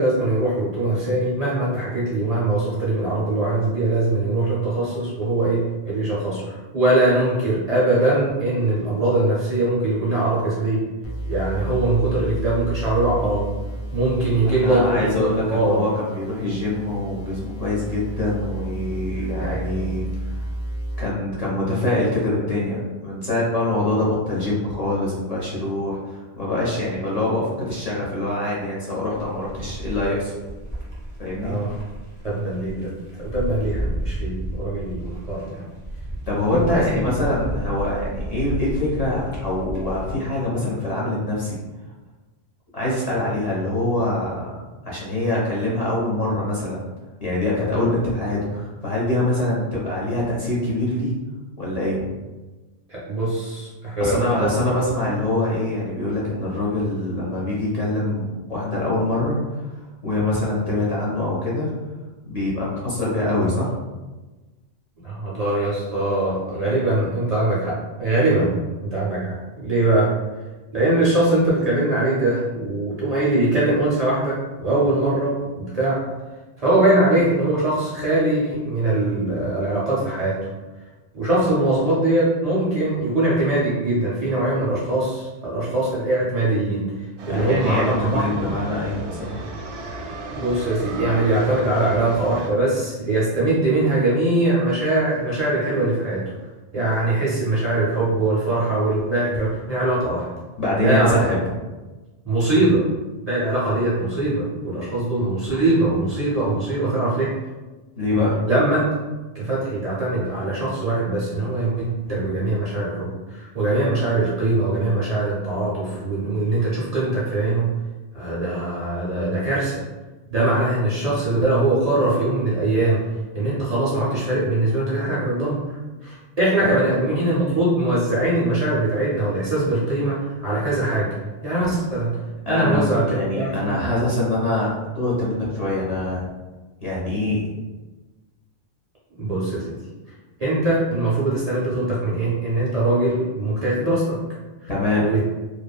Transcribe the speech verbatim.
لازم أن يروح لدكتور نفساني مهما انت حكيت لي ومهما وصفت لي من الاعراض اللي هو حاسس بيها، لازم أن يروح للتخصص وهو ايه اللي يشخصه. ولا ننكر ابدا ان الامراض النفسيه ممكن يكون لها اعراض جسديه، يعني هو من كتر الاكتئاب ممكن شعره يقع وراه، ممكن يجيب له. انا عايز اقول لك ان هو كان بيروح الجيم وجسمه كويس جدا، ويعني كان كان متفائل كده بالدنيا. من ساعه بقى الموضوع ده بطل جيم خالص، مبقاش يروح، مبقاش يعني اللي هو بقى فقد الشغف، اللي هو عادي يعني سواء رحت او ما رحتش ايه اللي هيحصل، فاهمني؟ اه تبا ليه بجد، تبا ليها مش ليه، راجل محترم يعني. طب هو انت يعني مثلا هو يعني ايه ايه الفكره، او في حاجه مثلا في العامل النفسي عايز اسال عليها، اللي هو عشان هي اكلمها اول مره مثلا، يعني دي كانت اول بنت في حياته، فهل دي مثلا تبقى ليها تاثير كبير ليه ولا ايه؟ بص بس انا بس انا بسمع اللي هو ايه، يعني بيقول لك ان الراجل لما بيجي يكلم واحده لاول مره وهي مثلا تبعد عنه او كده بيبقى متاثر بيها قوي، صح؟ والله يا اسطى غالبا انت عندك حق، غالبا انت عندك حق. ليه بقى؟ لان الشخص اللي انت بتكلمني عليه ده وتقوم قايل لي بيكلم انثى واحده واول مره بتاع، فهو باين عليه ان هو شخص خالي من ال- العلاقات في حياته. وشخص المواصفات ديت ممكن يكون اعتمادي جدا، في نوعين من الاشخاص، الاشخاص الاعتماديين اللي يعني هم ايه على اعتماد طموح. بمعنى ايه مثلا؟ بص يا سيدي، يعني بيعتمد على علاقة واحدة بس ليستمد منها جميع مشاعر مشاعر الحلوة اللي في حياته، يعني يحس بمشاعر الحب والفرحة والبهجة من علاقة واحدة. بعدين ده ينسحب. مصيبة، ده العلاقة ديت مصيبة، والأشخاص دول مصيبة مصيبة مصيبة. تعرف ليه؟ ليه بقى؟ لما انت كفتحي تعتمد على شخص واحد بس ان هو يمدك بجميع مشاعر الحب وجميع مشاعر القيمة وجميع مشاعر التعاطف وان وإن انت تشوف قيمتك في عينه، آه، ده ده ده كارثة. ده معناه ان الشخص اللي ده هو قرر في يوم من الايام ان انت خلاص ما عدتش فارق بالنسبة له، انت كده حاجة بتدمر. احنا كبني ادمين المفروض موزعين المشاعر بتاعتنا والاحساس بالقيمة على كذا حاجة. يعني مثلا انا انا موزع القيمة يعني بتاعتي. انا حاسس ان انا تهت منك شويه. انا يعني ايه؟ بص يا سيدي، انت المفروض تستمد قيمتك من ايه؟ ان انت راجل مجتهد في دراستك، تمام.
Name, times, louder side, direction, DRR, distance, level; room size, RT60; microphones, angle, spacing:
voice 1, 0.0-10.9 11.3-13.5 13.9-15.8 19.3-19.8 31.4-31.7 32.2-35.7 36.5-37.0 52.9-54.6 65.0-70.1 70.7-76.0 76.6-80.5 81.1-86.9 87.3-88.5 90.3-96.2 96.7-100.3 100.8-101.2 102.3-102.8 103.3-107.3 108.5-108.9 109.3-117.7 118.1-119.8 120.3-123.0 123.3-125.6 126.0-131.1 131.4-132.2 132.5-133.9 139.2-139.7 140.4-144.2 144.6-144.7 145.0-145.2, right 2 dB, 50° right, -7 dB, 0.5 m, -22 dB
sound 1, 11.0-21.0, right 1 dB, 75° left, 0.8 m, -32 dB
voice 2, 14.4-20.1 21.0-30.3 31.2-31.6 36.3-41.6 42.7-44.5 44.8-46.9 47.2-51.1 51.6-52.1 54.0-59.4 59.7-61.7 62.3-63.7 87.3-89.3 100.6-101.4 108.0-108.4 126.6-126.7 132.5-136.3 136.8-137.4 144.7-145.0, left 2 dB, 45° left, -6 dB, 0.6 m, -24 dB
sound 2, 29.1-40.2, right 1 dB, 10° left, 0.8 m, -32 dB
sound 3, 87.2-92.5, right 2 dB, 90° right, 0.9 m, -35 dB
2.8 x 2.2 x 2.2 m, 1.2 s
omnidirectional pair, 1.1 m